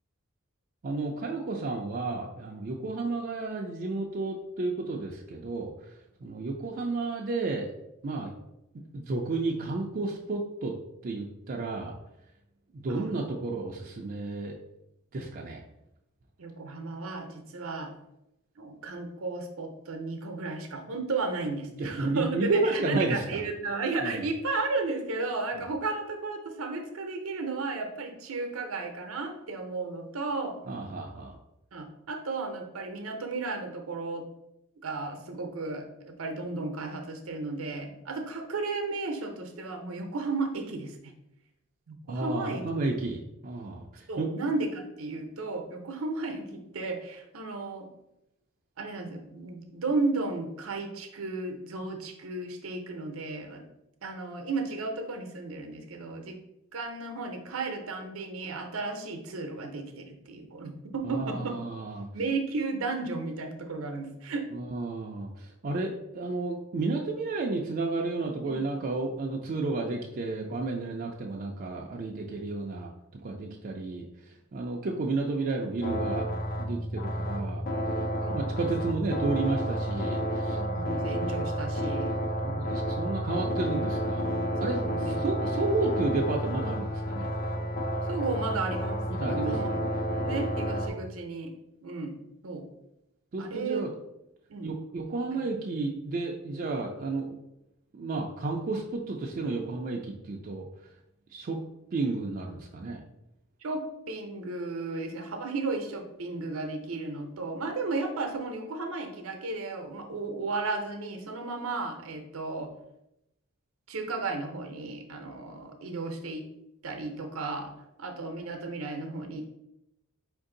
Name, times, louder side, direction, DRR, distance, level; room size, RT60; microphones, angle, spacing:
voice 1, 0.8-7.7 8.0-8.3 8.9-10.8 11.0-11.9 12.7-14.6 15.1-15.6 21.8-23.4 24.0-24.2 30.7-31.4 42.1-44.3 61.0-62.1 64.5-72.9 73.2-76.3 76.6-77.6 78.3-80.6 82.4-84.3 84.6-84.8 85.2-87.3 89.1-89.7 90.2-90.3 93.3-93.9 94.6-97.4 97.9-100.7 101.3-101.6 101.9-103.0, right 3 dB, 45° right, 0 dB, 0.4 m, -32 dB
voice 2, 16.4-17.9 18.6-30.6 31.7-34.2 34.8-41.0 41.9-42.6 44.1-47.9 48.8-53.6 54.0-56.4 56.7-61.6 62.1-64.5 68.4-68.8 78.2-78.6 80.5-82.1 84.6-85.2 88.1-91.5 91.8-92.1 92.4-92.7 93.4-93.8 94.5-94.7 103.6-112.7 113.9-116.4 116.8-117.7 118.0-119.4, right 3 dB, 80° right, 4 dB, 0.7 m, -34 dB
sound 1, 75.8-90.9, equal, 45° left, 0.5 m, -30 dB
4.5 x 2.6 x 3.7 m, 0.87 s
head